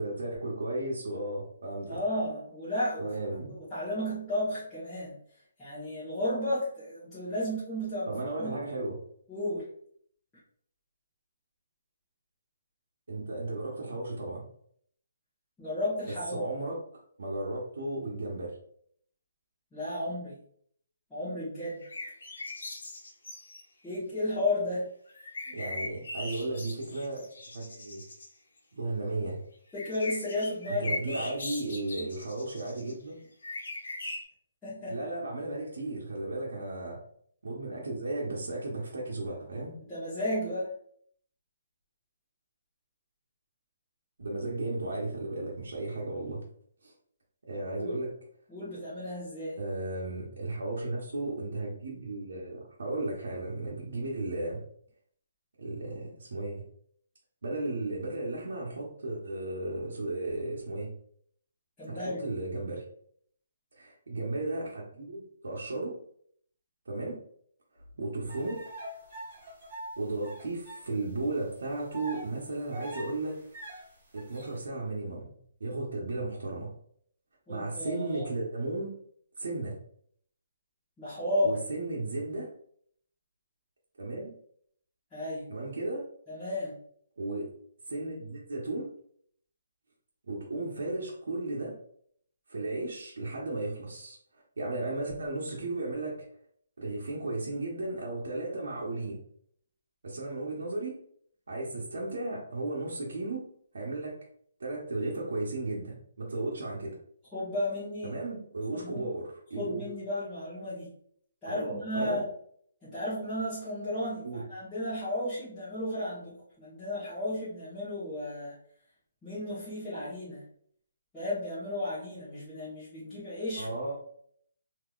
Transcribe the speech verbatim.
تاكل كويس واه فهمتك. اه ولا وف- تمام. وتعلمك الطبخ كمان. يعني الغربة ت- لازم تكون طب بتعرف. انا اقول لك حاجه حلوه. قول. انت انت جربت الحواوشي طبعا، جربت بس الحواوشي. عمرك ما جربته بالجمبري. لا عمري، عمري بجد. ايه ايه الحوار ده؟ يعني عايز اقول لك دي فكره اسمها جهنميه، جهنميه. فكرة لسه جاية في انت دماغي. هتجيب عادي ال- الحواوشي عادي جدا. لا لا، بعملها بقالي كتير، خلي بالك انا مدمن اكل زيك، بس اكل بفتكسه بقى، فاهم. انت مزاج بقى. ده مزاج جامد وعالي، خلي بالك مش اي حاجه والله. آه عايز اقول قول. لك. قول بتعملها ازاي. آم، الحواوشي نفسه انت هتجيب ال- هقول لك حالا، بتجيب ال ال- اسمه ايه، بدل ال- بدل اللحمه هنحط آه، سو- آه، اسمه ايه، هنحط جمبري. الجمبري. الجمبري ده هتجيبه تقشره، تمام، وتفرمه، وتغطيه في البوله بتاعته، مثلا عايز اقول لك اتناشر ساعه مينيمم، ياخد تتبيله محترمه مع سنه اوبا. ليمون، سنه، ده حوار. وسنه زبده، تمام، ايوه. تمام كده، تمام. وسنه زيت زيتون، وتقوم فارش كل ده في العيش لحد ما يخلص. يعني يعني مثلا نص كيلو بيعمل لك رغيفين كويسين جدا او ثلاثة معقولين. بس انا من وجهة نظري، عايز تستمتع، هو نص كيلو هيعمل لك ثلاث رغيفة كويسين جدا، ما تزودش عن كده. خد بقى مني. تمام، ما خد يبقوش من كبار، خد يبقوا مني بقى المعلومة دي. انت عارف ان اه انا فاهم. انت عارف ان انا اسكندراني، قول. فاحنا عندنا الحواوشي بنعمله غير عندكم. احنا عندنا الحواوشي بنعمله آه، منه فيه في العجينة. فاهم؟ بيعملوا عجينة، مش بن... مش بتجيب عيش. اه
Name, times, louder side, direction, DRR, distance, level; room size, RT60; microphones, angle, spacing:
voice 1, 0.0-2.0 3.0-3.5 8.0-9.0 13.1-14.5 16.3-18.6 25.5-27.2 27.5-28.0 28.7-29.4 30.7-33.2 34.9-37.0 37.4-39.7 44.2-46.4 46.8-46.9 47.5-48.1 49.6-54.6 55.6-56.6 57.4-60.9 61.9-62.8 63.8-66.0 66.9-67.2 68.0-68.6 70.0-73.4 74.1-75.3 75.6-76.7 77.5-78.9 79.4-79.8 81.4-82.5 84.0-84.3 85.5-86.1 87.2-87.5 87.9-88.9 90.3-91.7 92.5-94.2 94.6-96.2 96.8-99.2 100.0-101.0 101.5-103.5 103.7-104.2 104.6-107.0 108.0-109.9 111.5-112.2 114.2-114.4 123.6-123.9, right 2 dB, 75° right, -4 dB, 1.0 m, -35 dB
voice 2, 1.9-3.1 3.5-5.1 5.6-8.6 9.3-9.7 15.6-16.4 19.7-20.4 21.1-21.8 23.8-24.8 29.7-31.0 32.0-32.1 34.6-34.9 39.9-40.7 47.7-48.0 48.5-49.6 61.8-62.2 77.5-78.2 81.0-81.6 85.1-85.5 86.3-86.8 107.3-108.1 108.7-109.1 109.6-110.9 111.4-112.2 112.8-118.5 119.2-120.4 121.1-123.7, left 1 dB, 5° left, -17 dB, 1.2 m, -33 dB
sound 1, 21.6-23.6 25.1-28.3 29.7-32.9 33.4-34.2, left 2 dB, 80° left, 1.0 m, -40 dB
sound 2, 68.3-70.8 71.3-71.4 71.9-74.6, equal, 35° right, 1.4 m, -44 dB
3.7 x 2.8 x 2.4 m, 0.62 s
hypercardioid pair, 175°, 0 cm